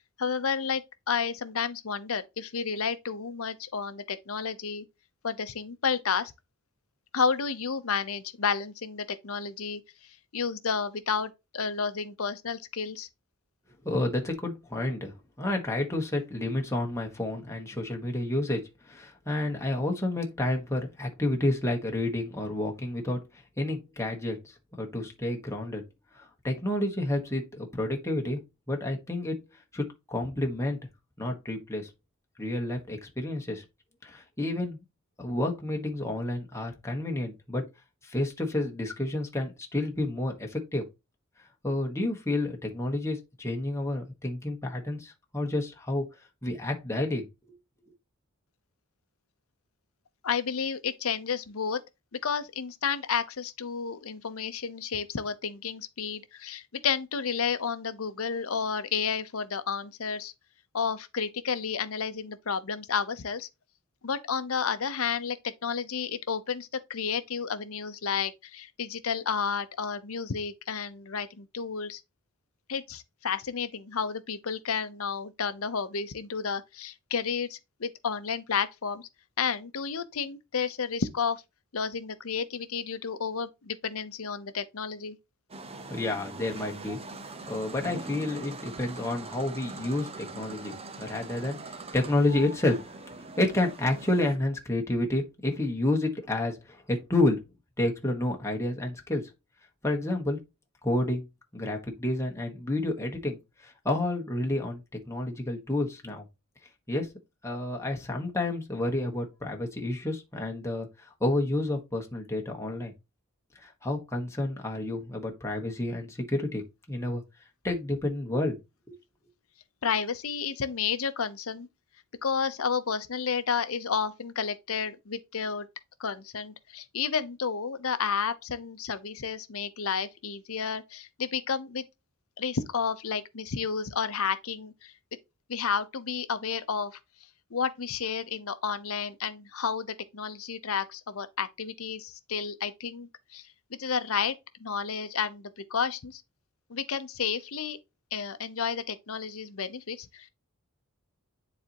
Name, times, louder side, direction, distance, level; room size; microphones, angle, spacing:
voice 1, 0.2-4.9 5.2-6.3 7.1-9.8 10.3-13.1 50.2-51.8 52.1-60.3 60.7-63.5 64.0-72.0 72.7-79.1 79.4-81.4 81.7-85.2 119.8-121.7 122.2-125.7 126.0-131.8 132.4-134.9 135.5-137.0 137.5-146.2 146.7-147.8 148.1-150.3, left 6 dB, 75° left, 0.8 m, -31 dB
voice 2, 13.8-23.2 23.6-24.4 24.8-25.8 26.1-28.4 28.7-29.4 29.7-30.8 31.2-31.9 32.4-33.6 34.0-34.8 35.2-37.6 38.0-40.8 41.6-46.0 46.4-47.2 85.7-87.0 87.5-92.8 93.1-97.4 97.8-99.3 99.8-100.4 100.8-101.2 101.5-104.8 105.1-106.2 106.9-107.1 107.4-112.9 113.6-116.6 116.9-117.2 117.6-118.6 118.9-119.0, left 1 dB, 15° left, 1.3 m, -30 dB
sound 1, 85.5-94.4, right 3 dB, 30° right, 0.8 m, -42 dB
9.8 x 4.1 x 2.9 m
head